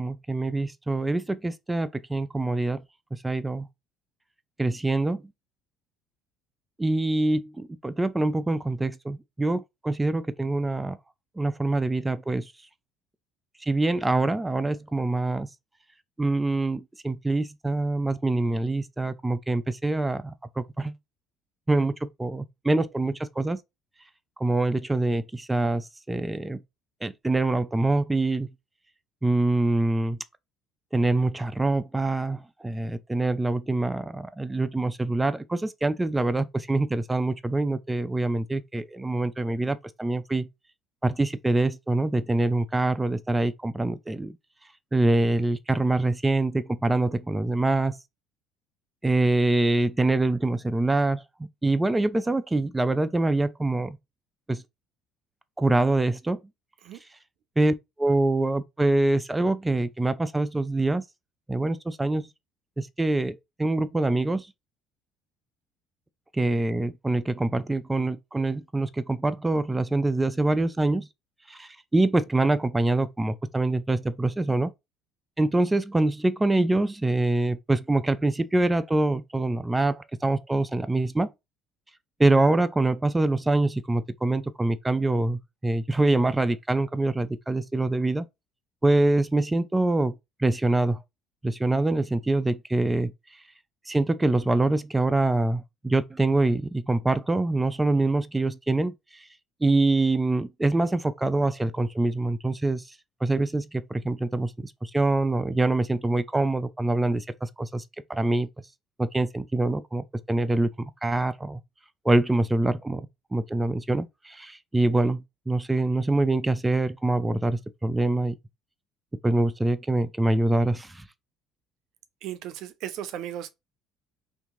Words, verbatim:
como que me he visto he visto que esta pequeña incomodidad, pues, ha ido creciendo. Y te voy a poner un poco en contexto. Yo considero que tengo una una forma de vida, pues, si bien ahora ahora es como más, mm, simplista, más minimalista, como que empecé a a preocuparme mucho por menos por muchas cosas, como el hecho de quizás, eh, eh, tener un automóvil, mm, tener mucha ropa, eh, tener la última el último celular, cosas que antes, la verdad, pues, sí me interesaban mucho, ¿no? Y no te voy a mentir que en un momento de mi vida, pues, también fui partícipe de esto, ¿no? De tener un carro, de estar ahí comprándote el el carro más reciente, comparándote con los demás, eh, tener el último celular. Y bueno, yo pensaba que la verdad ya me había como, pues, curado de esto. Ujú. Pero, pues, algo que que me ha pasado estos días, eh, bueno, estos años, es que tengo un grupo de amigos que con el que compartí con el con el con los que comparto relación desde hace varios años y, pues, que me han acompañado como justamente en todo este proceso, ¿no? Entonces, cuando estoy con ellos, eh, pues, como que al principio era todo todo normal, porque estábamos todos en la misma, pero ahora con el paso de los años y como te comento, con mi cambio, eh, yo lo voy a llamar radical, un cambio radical de estilo de vida, pues, me siento presionado, presionado en el sentido de que siento que los valores que ahora yo tengo y y comparto no son los mismos que ellos tienen, y, mm, es más enfocado hacia el consumismo. Entonces, pues, hay veces que, por ejemplo, entramos en discusión, o ya no me siento muy cómodo cuando hablan de ciertas cosas que para mí, pues, no tienen sentido, ¿no? Como, pues, tener el último carro o el último celular, como como te lo menciono. Y bueno, no sé no sé muy bien qué hacer, cómo abordar este problema y y, pues, me gustaría que me que me ayudaras. Y entonces, estos amigos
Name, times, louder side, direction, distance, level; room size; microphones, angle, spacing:
voice 1, 0.0-2.8 3.1-3.7 4.6-5.2 6.8-11.0 11.4-12.5 13.6-15.5 16.2-20.9 21.7-23.6 24.4-26.6 27.0-28.5 29.2-30.2 30.9-40.5 41.0-44.3 44.9-48.0 49.0-51.2 51.6-54.0 54.5-54.6 55.6-56.4 57.6-61.0 61.5-62.3 62.8-64.5 66.3-71.1 71.5-74.7 75.4-81.3 82.2-88.3 88.8-90.1 90.4-91.0 91.4-93.1 93.9-99.3 99.6-102.9 103.2-107.8 108.1-108.5 109.0-111.6 112.0-113.1 113.3-118.4 119.2-121.0, right 2 dB, 15° right, 0.4 m, -25 dB
voice 2, 122.2-123.5, right 11 dB, 65° right, 0.5 m, -36 dB
2.9 x 2.6 x 3.6 m
hypercardioid pair, 70°, 0 cm